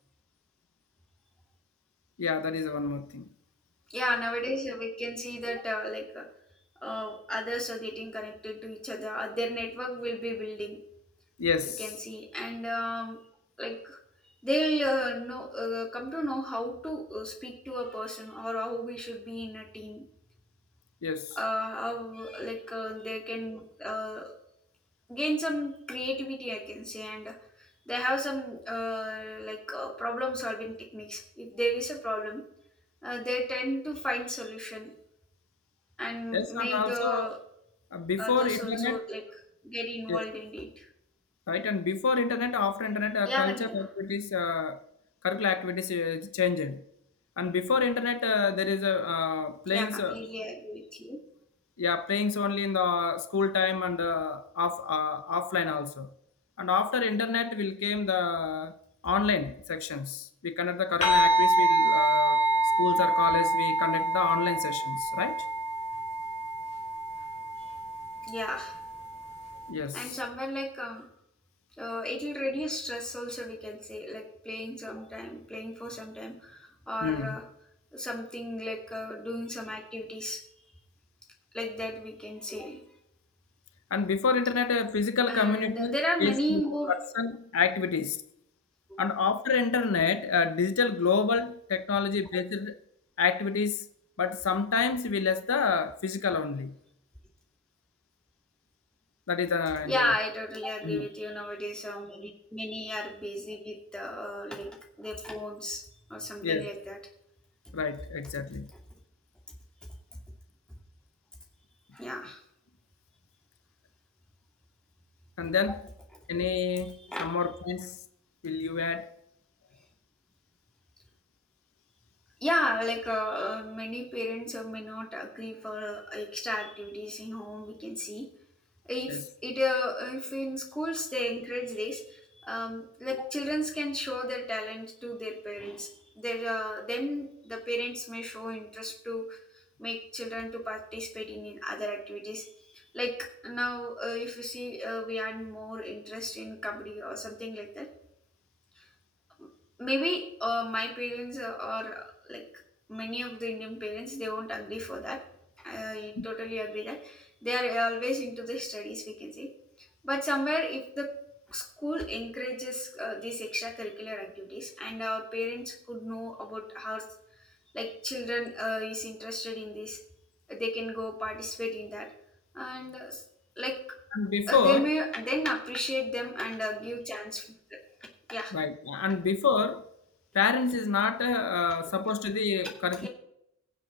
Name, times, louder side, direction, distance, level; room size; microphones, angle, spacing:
voice 1, 2.2-3.2 11.4-11.8 21.0-21.4 36.3-37.3 37.9-39.0 40.1-40.2 41.5-44.8 45.2-46.8 47.4-50.2 51.8-56.1 56.6-58.7 59.0-62.4 62.8-65.5 69.7-70.2 77.0-77.4 83.9-86.6 87.1-88.2 89.0-92.7 93.2-93.8 94.2-96.8 99.3-100.1 100.8-101.1 106.4-106.7 107.7-108.7 115.4-115.8 116.3-118.0 118.4-119.1 129.1-129.2 156.2-156.3 174.1-174.8 178.5-179.8 180.3-183.1, left 5 dB, 65° left, 0.7 m, -28 dB
voice 2, 3.9-6.3 6.8-10.8 11.8-13.2 13.6-14.0 14.4-20.0 21.4-24.3 25.1-32.4 33.0-34.9 36.0-37.4 38.2-39.2 39.6-40.9 43.3-43.8 49.7-51.2 68.3-68.8 69.9-71.1 71.8-77.4 77.9-80.4 81.5-82.8 85.3-86.9 99.8-105.8 106.1-107.0 111.9-112.4 117.0-117.3 122.4-128.3 128.9-135.9 136.2-139.4 139.8-142.5 142.9-143.1 143.4-147.9 148.8-148.9 149.4-149.5 149.8-152.4 152.9-155.2 155.6-159.5 160.0-161.1 161.5-167.0 167.7-170.0 170.5-172.1 172.5-173.2 173.6-173.7 174.5-177.5 178.0-178.5 183.0-183.1, left 1 dB, 5° left, 2.4 m, -34 dB
sound 1, 61.0-69.7, right 1 dB, 35° left, 4.3 m, -27 dB
22.0 x 7.6 x 4.0 m
head